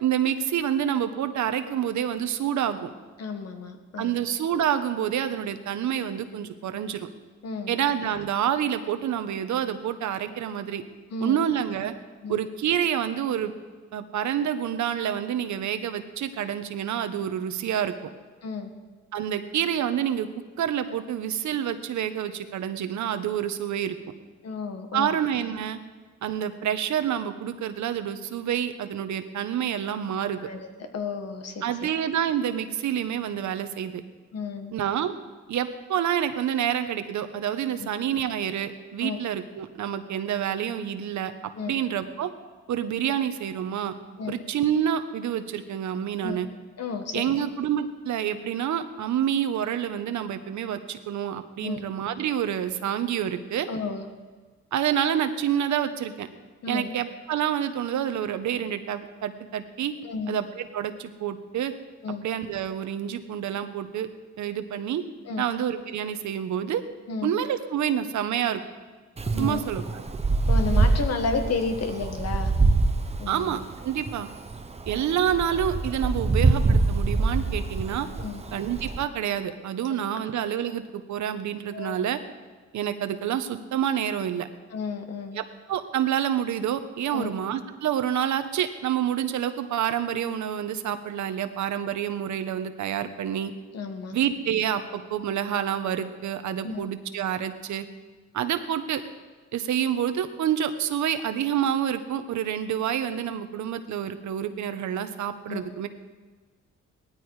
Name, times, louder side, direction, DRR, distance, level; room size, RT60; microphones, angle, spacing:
voice 1, 0.0-2.9 4.0-7.1 7.7-10.8 11.2-11.9 12.3-13.5 13.9-17.9 19.1-20.3 20.6-24.0 24.9-25.8 26.2-30.4 31.6-34.0 34.7-35.1 35.5-41.3 41.7-42.3 42.7-43.9 44.3-46.5 47.1-53.7 54.7-56.3 56.7-59.9 60.3-61.7 62.2-64.1 64.4-65.0 65.4-66.8 67.2-68.6 69.4-70.0 73.3-74.3 74.9-78.1 78.5-82.2 82.7-84.5 85.3-93.5 94.1-97.8 98.3-99.0 99.5-105.9, right 9 dB, 70° right, 10 dB, 1.2 m, -28 dB
voice 2, 3.2-4.1 7.4-7.8 11.1-11.4 12.2-12.4 18.4-18.7 24.4-25.2 30.4-31.7 34.3-34.7 37.8-37.9 39.0-39.2 41.6-41.8 44.2-44.4 46.2-46.4 46.8-47.4 51.6-51.9 53.7-54.1 56.6-56.9 60.0-60.4 62.0-62.3 65.2-65.5 67.1-67.3 69.3-69.6 70.5-72.6 73.2-73.6 78.2-78.4 81.7-81.9 84.7-85.4 87.1-87.3 93.7-94.2 96.6-96.9 105.5-105.7, left 4 dB, 55° left, 6 dB, 1.9 m, -32 dB
Wind, 69.2-79.0, right 3 dB, 20° right, 1.1 m, -25 dB
18.0 x 13.0 x 4.9 m, 1.4 s
cardioid pair, 90°, 30 cm